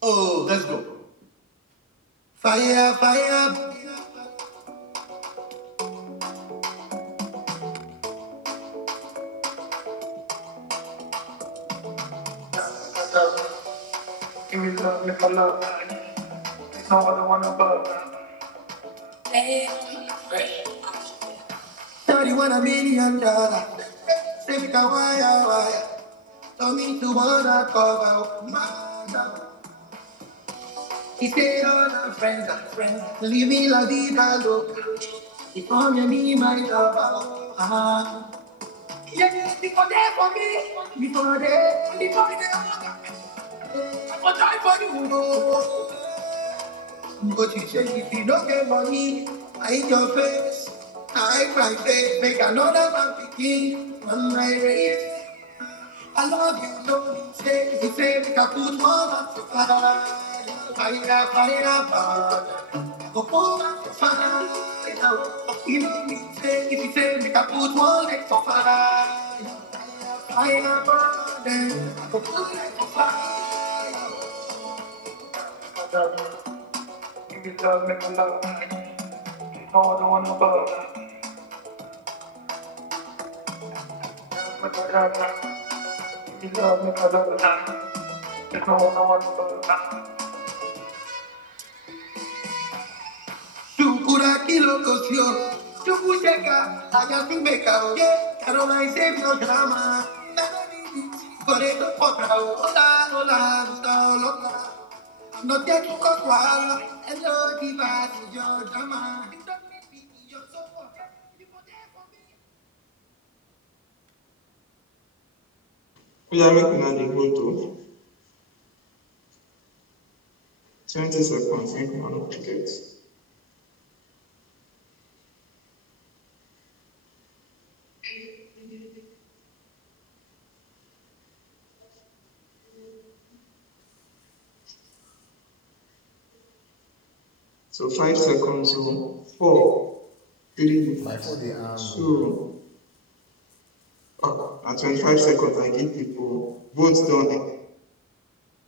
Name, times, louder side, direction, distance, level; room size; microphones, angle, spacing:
voice 1, 0.0-0.8 2.4-109.6 109.9-110.0 110.3-111.1 111.7-112.0, right 2 dB, 40° right, 3.3 m, -23 dB
voice 2, 116.3-117.6 120.9-122.8 128.0-128.2 128.6-128.9 132.7-132.9 137.8-139.0 139.4-139.7 140.6-141.0 142.0-142.3 144.2-144.4 144.6-146.4 146.7-147.4, equal, 85° left, 5.4 m, -20 dB
voice 3, 141.0-142.1, equal, 25° left, 6.4 m, -33 dB
29.0 x 14.5 x 9.3 m
head